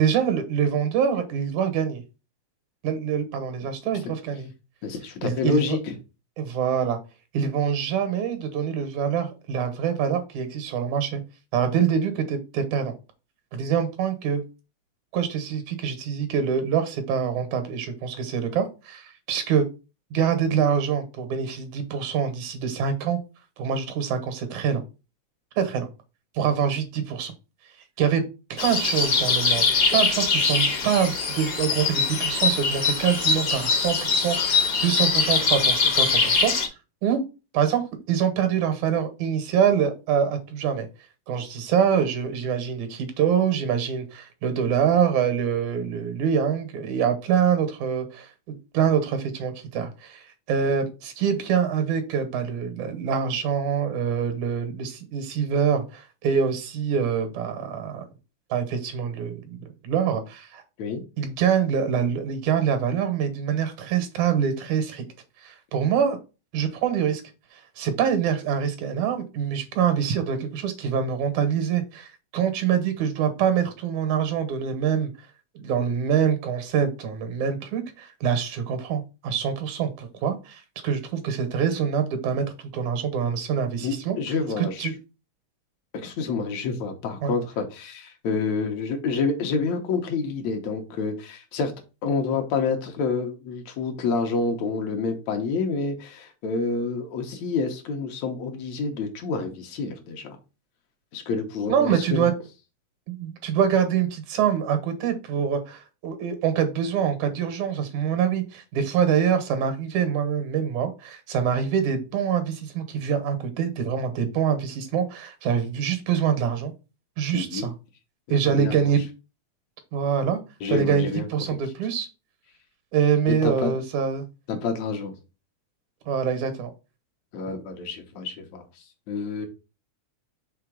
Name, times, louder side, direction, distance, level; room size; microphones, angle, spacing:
voice 1, 0.0-2.0 2.8-4.5 5.2-5.8 6.4-7.0 7.3-11.2 11.5-12.9 13.5-14.4 15.1-19.7 20.1-23.2 23.6-24.8 25.6-25.9 26.3-27.3 28.0-28.2 28.5-36.5 37.0-37.2 37.5-40.9 41.3-58.0 58.5-60.6 61.2-65.1 65.4-66.2 66.5-67.2 67.5-75.1 75.6-84.2 84.6-84.9 87.2-87.3 101.7-102.3 103.1-116.7 117.2-117.7 118.3-119.0 119.9-120.4 120.7-122.1 122.9-124.3 126.1-126.7, right 7 dB, 85° right, 2.5 m, -25 dB
voice 2, 4.8-6.0 60.8-61.0 83.8-84.9 85.9-91.7 92.0-100.4 101.1-102.3 117.3-117.7 118.4-118.8 120.6-121.3 123.3-123.7 124.5-125.2 127.3-128.6 129.1-129.5, left 4 dB, 70° left, 2.2 m, -28 dB
sound 1, 28.6-36.7, left 4 dB, 50° left, 1.0 m, -23 dB
5.7 x 3.7 x 5.0 m
omnidirectional pair, 3.3 m